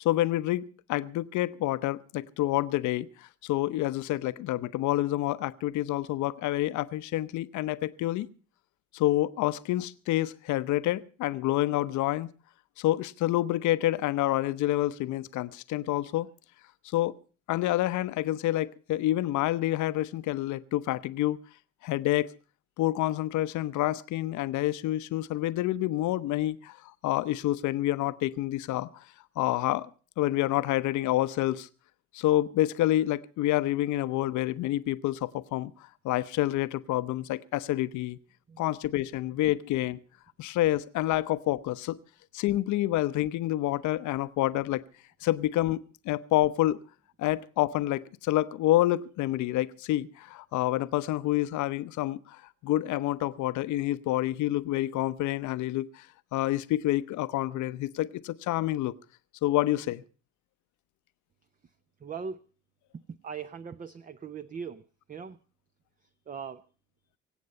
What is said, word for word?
So when we drink adequate water like throughout the day, so as you said, like the metabolism or activities also work very efficiently and effectively. So our skin stays hydrated and glowing out joints, so it's lubricated and our energy levels remains consistent also. So on the other hand, I can say like uh, even mild dehydration can lead to fatigue, headaches, poor concentration, dry skin, and digestive issues, or where there will be more many uh, issues when we are not taking this uh, uh, ha- when we are not hydrating ourselves. So basically, like we are living in a world where many people suffer from lifestyle related problems like acidity, constipation, weight gain, stress, and lack of focus. So simply while drinking the water, enough water, like it's a become a powerful at often like it's a like overlooked remedy. Like see, uh, when a person who is having some good amount of water in his body, he look very confident and he look uh, he speak very uh, confident. It's like it's a charming look. So what do you say? Well, I one hundred percent agree with you. You know, uh,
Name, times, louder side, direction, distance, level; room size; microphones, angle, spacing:
voice 1, 0.0-8.3 8.9-12.3 12.8-16.3 16.8-17.1 17.5-21.4 21.8-22.3 22.8-29.0 29.4-29.9 30.2-31.7 32.1-35.7 36.0-38.2 38.6-40.0 40.4-42.0 42.3-44.8 45.2-46.8 47.2-56.1 56.3-58.9 59.4-60.0, left 15 dB, 50° left, 0.8 m, -28 dB
voice 2, 62.0-62.4 62.9-65.4 66.0-66.6, right 6 dB, 20° right, 0.7 m, -40 dB
25.0 x 8.4 x 5.4 m
figure-of-eight pair, 50°, 37 cm